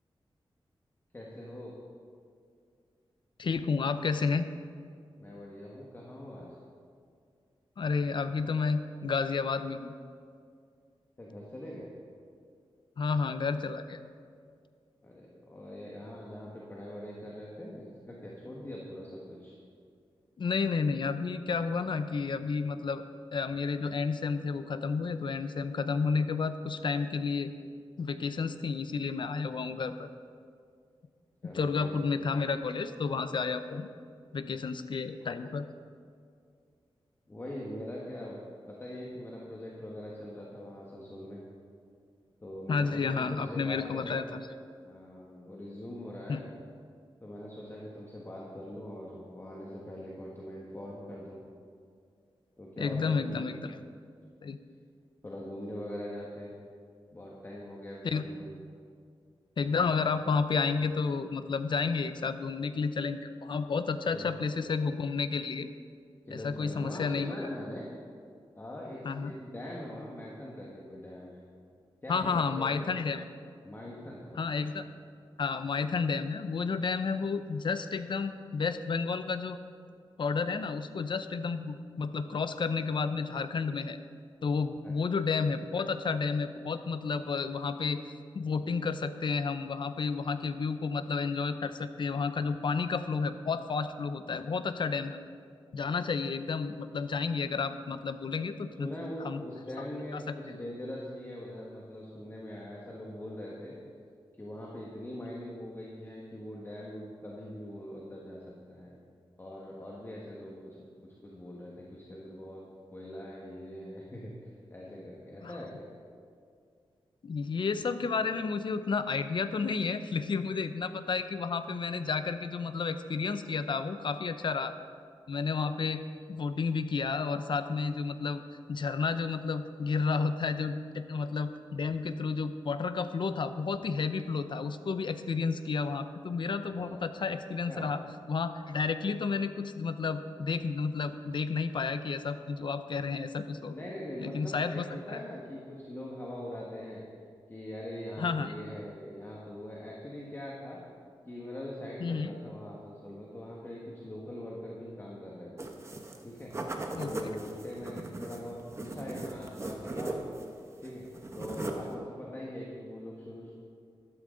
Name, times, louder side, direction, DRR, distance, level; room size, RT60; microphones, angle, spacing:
voice 1, 1.1-1.7 5.2-6.5 11.2-11.9 15.0-19.5 31.4-32.3 37.3-38.4 38.7-41.4 42.4-44.2 44.8-46.4 47.2-51.4 52.6-53.5 55.2-56.5 57.1-58.5 59.7-59.8 64.1-64.3 66.3-67.8 68.5-71.4 72.0-72.8 73.6-74.7 84.8-84.9 98.8-103.7 104.4-108.9 109.4-112.6 112.9-115.9 136.7-137.0 137.7-137.9 143.7-147.0 147.5-150.8 151.2-155.5 156.2-156.5 157.0-160.2 160.8-161.1 161.3-163.5, left 1 dB, 25° left, -3 dB, 1.6 m, -42 dB
voice 2, 3.4-4.5 7.8-9.9 13.0-14.1 20.4-23.0 23.3-27.5 28.0-30.1 31.5-33.9 34.3-35.7 42.7-44.4 46.3-46.4 52.8-53.7 54.4-54.6 58.0-58.2 59.6-65.7 66.3-67.4 69.0-69.3 72.1-73.2 74.4-74.9 75.4-79.6 80.2-84.0 84.4-95.2 95.7-98.9 99.2-99.4 100.1-100.2 115.4-115.5 117.2-124.7 125.3-126.0 126.3-128.4 128.7-138.0 138.3-143.7 144.2-145.2 148.2-148.5 152.0-152.3 156.9-157.1, left 5 dB, 60° left, 11 dB, 0.6 m, -31 dB
sound 1, 155.6-156.2 156.5-160.5 160.8-161.9, right 2 dB, 30° right, 1.1 m, -38 dB
13.0 x 12.5 x 3.9 m, 2.3 s
wide cardioid pair, 110°, 9 cm